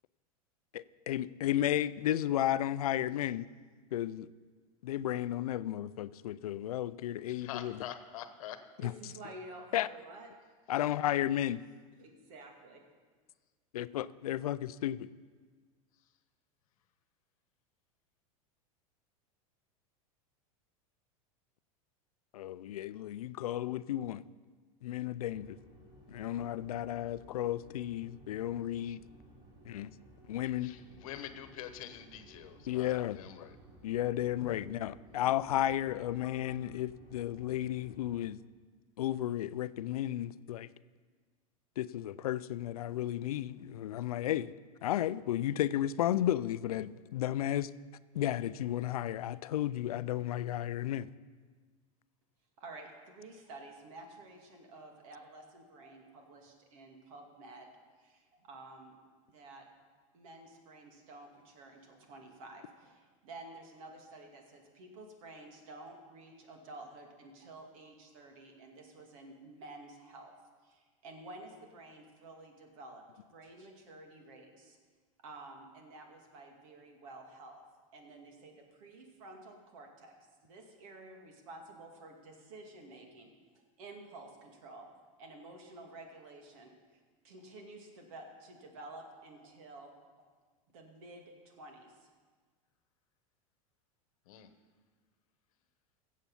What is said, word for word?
Hey, hey, May, this is why I don't hire men, because they brain don't never motherfucker switch over. I don't care the age of it. That's why you don't hire what? I don't hire men. Exactly. They're fu- they're fucking stupid. Oh yeah, look, you call it what you want. Men are dangerous. They don't know how to dot I's, cross T's. They don't read. You know, women. Women do pay attention to details. Yeah. Damn right. Yeah, damn right. Now, I'll hire a man if the lady who is over it recommends, like, this is a person that I really need. And I'm like, hey, all right, well, you taking responsibility for that dumbass guy that you want to hire. I told you I don't like hiring men. All right, three studies, maturation of adolescent brain published in PubMed, um, that men's brains don't mature until twenty-five. Then there's another study that says people's brains don't reach adulthood until age thirty, and this was in Men's Health. And when is the brain fully developed? Brain maturity rates, um, and that was by Verywell Health. And then they say the prefrontal cortex, this area responsible for decision-making, impulse control, and emotional regulation, continues to, be- to develop until the mid twenties. Mm.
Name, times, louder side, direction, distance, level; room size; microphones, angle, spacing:
voice 1, 0.7-3.5 3.9-4.3 4.8-7.8 8.8-8.9 9.7-9.9 10.7-11.6 13.7-15.1 22.3-24.2 24.8-25.6 26.1-29.0 29.7-29.9 30.3-30.7 32.7-33.2 33.8-38.4 39.0-40.7 41.8-44.5 44.8-47.7 48.1-51.1, left 12 dB, 85° left, 0.4 m, -33 dB
voice 2, 7.3-8.6 10.7-10.8 30.6-33.6 94.3-94.5, left 11 dB, 70° left, 1.1 m, -45 dB
voice 3, 8.8-10.3 12.0-12.8 52.6-57.7 58.0-59.0 59.3-59.7 60.1-70.3 70.6-73.0 73.3-74.8 75.2-77.6 77.9-80.1 80.4-83.3 83.8-84.9 85.2-87.0 87.2-89.9 90.2-90.3 90.7-92.1, right 2 dB, 65° right, 2.3 m, -51 dB
sound 1, 25.3-38.2, right 1 dB, 25° right, 4.2 m, -57 dB
15.5 x 7.4 x 5.6 m
hypercardioid pair, 105°, 18 cm